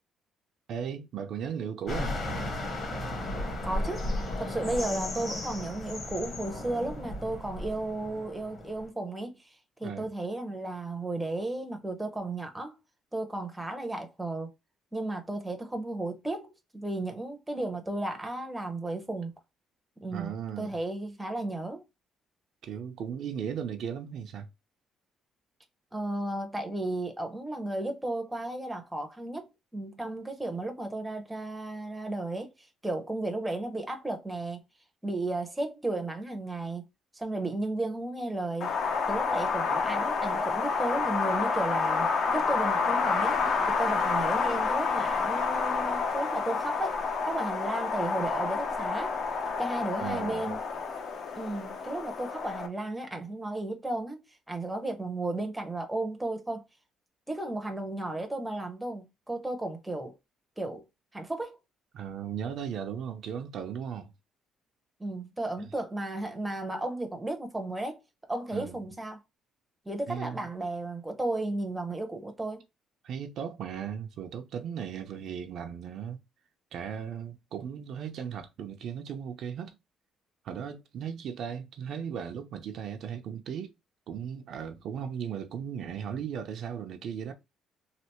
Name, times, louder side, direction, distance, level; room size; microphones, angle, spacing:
voice 1, 0.7-2.2 9.8-10.1 20.1-20.7 22.6-24.5 50.0-50.5 61.9-64.1 65.6-65.7 68.5-68.9 70.1-70.5 73.0-76.2 76.7-79.7 80.4-83.7 84.1-87.3, right 8 dB, 60° right, 0.5 m, -37 dB
sound 1, 1.9-8.9, left 1 dB, 35° left, 1.1 m, -35 dB
voice 2, 3.6-4.1 4.4-9.5 9.8-12.8 13.1-14.5 14.9-19.3 20.0-21.8 25.9-32.5 32.8-34.6 35.0-36.8 37.1-38.7 39.1-43.4 43.7-49.2 49.6-50.6 51.3-56.6 57.3-60.1 60.6-60.8 61.1-61.6 65.0-68.0 68.3-69.2 69.9-72.6, right 2 dB, 5° right, 0.6 m, -34 dB
Wind, 38.6-52.7, left 5 dB, 50° left, 0.7 m, -29 dB
3.2 x 2.4 x 2.9 m
cardioid pair, 140°, 0 cm